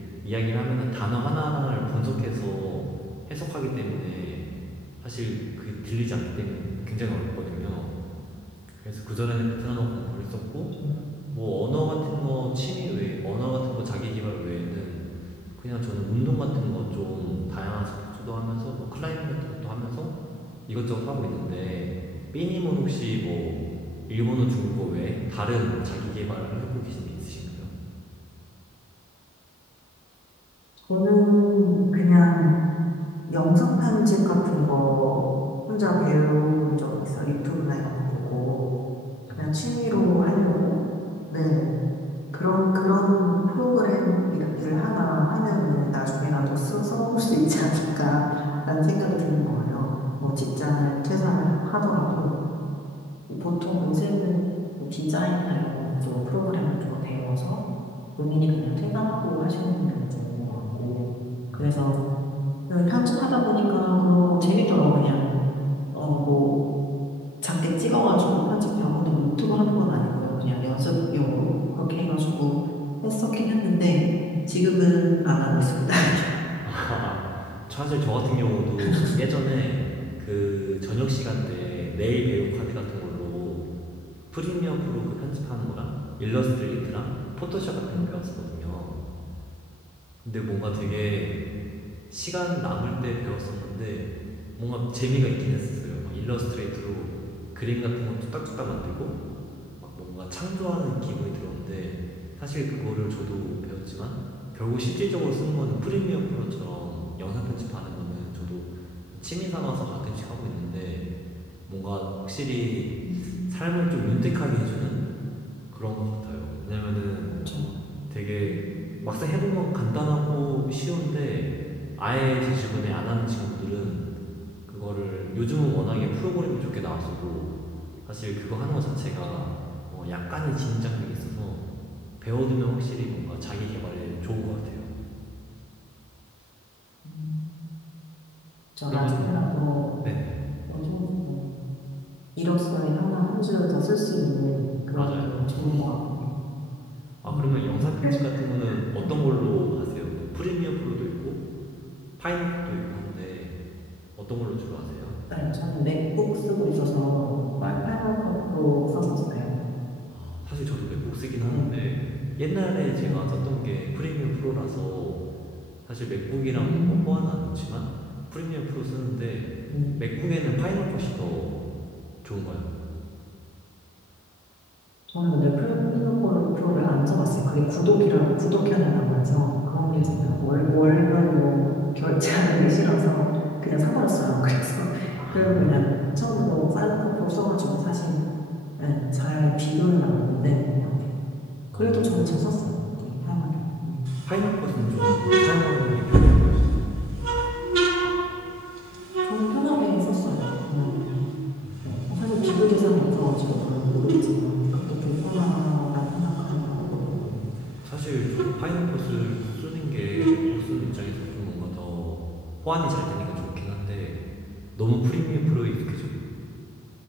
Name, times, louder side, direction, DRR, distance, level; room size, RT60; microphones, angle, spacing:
voice 1, 0.2-2.9 3.3-4.5 5.0-7.9 8.8-10.8 11.3-15.1 15.6-20.2 20.7-22.0 22.3-23.6 24.1-27.7 39.3-40.0 61.5-61.8 76.6-79.8 80.2-83.7 84.3-89.0 90.2-91.5 92.1-94.1 94.6-97.2 97.6-99.2 99.8-102.0 102.4-108.8 109.1-111.1 111.7-115.1 115.7-117.4 118.1-118.6 119.0-121.5 122.0-124.1 124.7-127.6 128.1-129.5 129.9-131.7 132.2-135.0 138.9-139.4 140.0-140.3 145.0-145.8 147.2-151.5 152.2-153.6 154.2-155.2 157.6-157.8 160.1-162.0 162.4-165.2 165.9-169.5 170.0-171.6 172.2-172.7 180.0-180.3 185.1-186.1 191.7-192.3 194.3-196.7 201.6-202.0 207.6-212.2 212.6-214.2 214.8-216.2, right 1 dB, 5° right, -3 dB, 0.9 m, -28 dB
voice 2, 30.9-32.6 33.3-35.2 35.7-38.7 39.4-40.7 41.3-41.7 42.3-49.9 50.2-52.3 53.3-54.4 54.8-57.6 58.2-61.1 61.6-62.0 62.7-65.3 65.9-66.5 67.4-71.5 71.7-72.6 73.0-74.0 74.5-76.2 78.8-79.1 87.9-88.4 101.0-101.1 113.0-113.4 117.5-117.7 118.4-118.7 129.3-129.4 137.0-137.5 138.8-139.9 140.7-141.5 142.4-146.3 147.2-148.1 148.7-149.3 155.3-159.6 161.5-161.8 163.0-163.4 166.5-167.3 169.7-170.0 175.1-183.3 183.6-188.2 188.8-191.1 191.8-192.7 193.0-194.1 199.2-201.1 201.8-207.5 215.3-215.6, left 1 dB, 55° left, -2 dB, 1.2 m, -23 dB
sound 1, 194.1-196.7 197.2-200.1 200.3-201.7 202.1-204.3 204.6-207.2 207.6-207.7 207.9-211.3, right 3 dB, 65° right, 0.8 m, -28 dB
8.7 x 3.7 x 5.0 m, 2.6 s
head